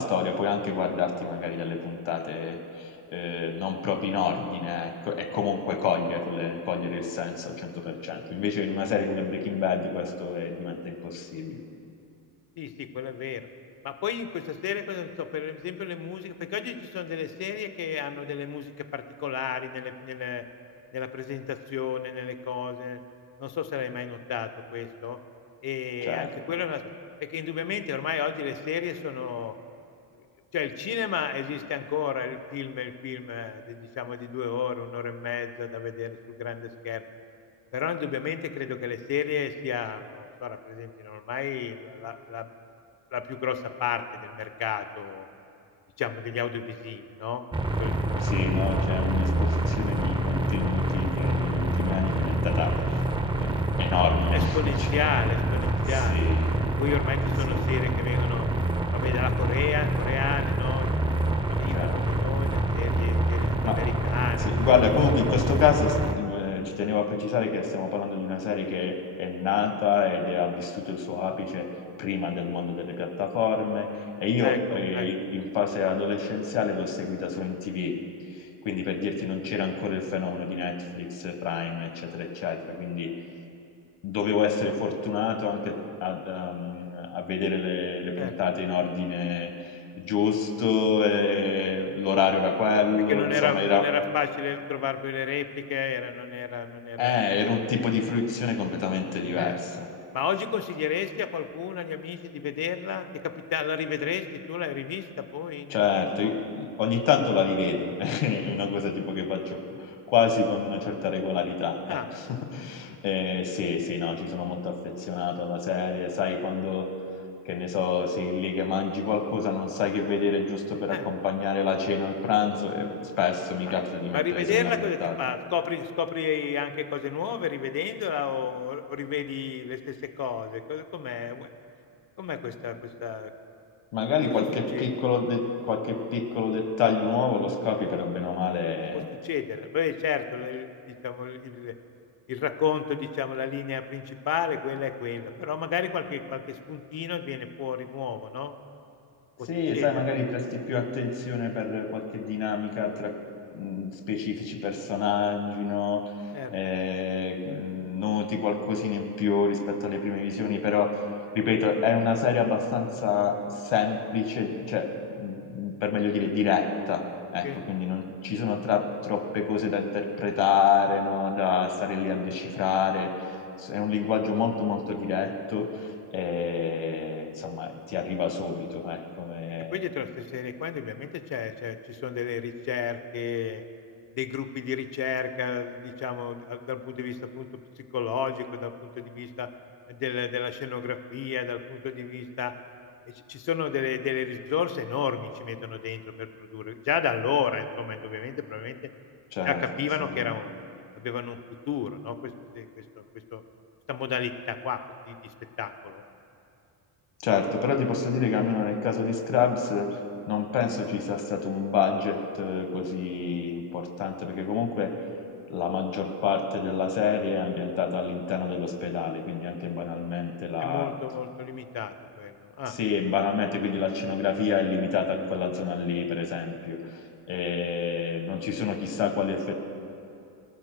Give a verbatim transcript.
storia, puoi anche guardarti magari delle puntate eh, non proprio in ordine, ecco, e comunque coglierle, cogliere il senso al cento per cento. Invece in una serie come Breaking Bad questo è, diventa impossibile. Sì, sì, quello è vero. Ma poi in questa serie, per esempio le musiche, perché oggi ci sono delle serie che hanno delle musiche particolari nelle, nelle, nella presentazione, nelle cose, non so se l'hai mai notato questo, e certo. Anche quello è una, perché indubbiamente ormai oggi le serie sono, cioè il cinema esiste ancora, il film è il film diciamo di due ore, un'ora e mezza da vedere sul grande schermo, però indubbiamente credo che le serie sia, non so, rappresentino ormai la, la la più grossa parte del mercato, diciamo, degli audiovisivi, no? Sì, no, c'è un'esposizione di contenuti che è diventata enorme. Esponenziale, esponenziale. Sì. Poi ormai ci sono sì. serie che vengono, vabbè, dalla Corea, coreane, no? Certo. Serie, serie no. americane. Sì, guarda, comunque in questo caso ci tenevo a precisare che stiamo parlando di una serie che è nata ed ha vissuto il suo apice prima del mondo delle piattaforme, e io ecco, eh, in fase adolescenziale l'ho seguita su M T V, quindi per dirti non c'era ancora il fenomeno di Netflix, Prime, eccetera eccetera, quindi dovevo essere fortunato anche ad, um, a vedere le, le puntate in ordine giusto, e l'orario era quello, perché non era, insomma, era... non era facile trovare quelle repliche, era, non era, non era... Eh, era un tipo di fruizione completamente diversa. Ma oggi consiglieresti a qualcuno, agli amici, di vederla? Ti è capitato, la rivedresti? Tu l'hai rivista poi? Certo, io ogni tanto la rivedo, è una cosa tipo che faccio quasi con una certa regolarità. Ah. eh, sì, sì, no, ci sono molto affezionato alla serie, sai quando... che ne so, sei lì che mangi qualcosa, non sai che vedere giusto per accompagnare la cena al pranzo, e spesso mi capita di... Ma rivederla cosa ti fa? Scopri, scopri anche cose nuove rivedendola, o, o rivedi le stesse cose? Com'è, com'è questa, questa... Magari qualche piccolo, de- qualche piccolo dettaglio nuovo lo scopri, però bene o male... Può succedere, poi certo, diciamo... Il, il racconto, diciamo, la linea principale, quella è quella, però magari qualche, qualche spuntino viene fuori nuovo, no? Può sì, sai, magari presti più attenzione per qualche dinamica tra mh, specifici personaggi, no? Certo. Eh, noti qualcosina in più rispetto alle prime visioni, però, ripeto, è una serie abbastanza semplice, cioè, per meglio dire, diretta. Ecco, sì. Quindi non ci sono tra, troppe cose da interpretare, no? Da stare lì a decifrare, è un linguaggio molto molto diretto e insomma ti arriva subito. Ecco, e... E poi dietro a queste serie qua ovviamente c'è, c'è, ci sono delle ricerche, dei gruppi di ricerca, diciamo dal punto di vista appunto psicologico, dal punto di vista del, della scenografia, dal punto di vista... Ci sono delle, delle risorse enormi, ci mettono dentro per produrre, già da allora, insomma, ovviamente probabilmente certo, già capivano sì. che era un, avevano un futuro, no? questo, questo, questo, questa modalità qua di, di spettacolo. Certo, però ti posso dire che almeno nel caso di Scrubs non penso ci sia stato un budget così importante, perché comunque la maggior parte della serie è ambientata all'interno dell'ospedale, quindi anche banalmente la... È molto molto limitata. Ah. Sì, banalmente, quindi la scenografia è limitata a quella zona lì, per esempio, e non ci sono chissà quali effetti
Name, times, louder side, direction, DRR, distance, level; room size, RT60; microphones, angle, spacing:
voice 1, 0.0-11.6 26.1-26.3 48.2-53.0 53.4-55.2 55.9-56.5 57.5-57.8 61.7-62.0 63.6-63.8 64.4-71.7 72.0-78.0 78.3-83.1 84.0-93.8 97.0-99.9 105.7-116.9 117.4-125.2 133.9-139.1 149.4-153.1 153.5-167.0 167.3-179.8 199.3-199.6 200.0-200.3 207.2-210.0 210.3-215.0 215.5-220.9 222.7-227.0 227.3-229.5, left 6 dB, 80° left, 4 dB, 1.5 m, -27 dB
voice 2, 12.6-13.5 13.8-20.4 20.9-23.0 23.4-25.2 25.6-26.8 27.3-29.5 30.5-37.0 37.7-42.5 43.1-45.3 46.0-47.4 47.8-48.4 54.3-56.2 56.8-58.5 58.9-60.9 61.4-64.7 74.4-74.6 74.9-75.1 88.2-88.3 93.1-97.2 99.2-99.6 100.1-106.3 111.9-112.1 120.9-121.0 124.1-131.5 132.2-133.3 134.3-134.5 134.7-134.9 138.9-140.7 141.0-141.7 142.3-148.6 149.4-149.5 149.7-149.9 156.3-156.5 167.4-167.6 179.7-183.6 184.1-187.5 187.9-189.5 189.9-192.5 193.3-198.8 199.4-200.5 201.0-201.4 201.7-202.7 203.0-203.1 203.3-203.4 203.9-204.8 205.1-205.2 205.6-206.0 220.6-222.7, left 9 dB, 50° left, 10 dB, 0.9 m, -31 dB
sound 1, 47.5-66.1, right 1 dB, 10° right, 0.5 m, -26 dB
26.5 x 13.5 x 2.2 m, 2.5 s
cardioid pair, 115°, 50 cm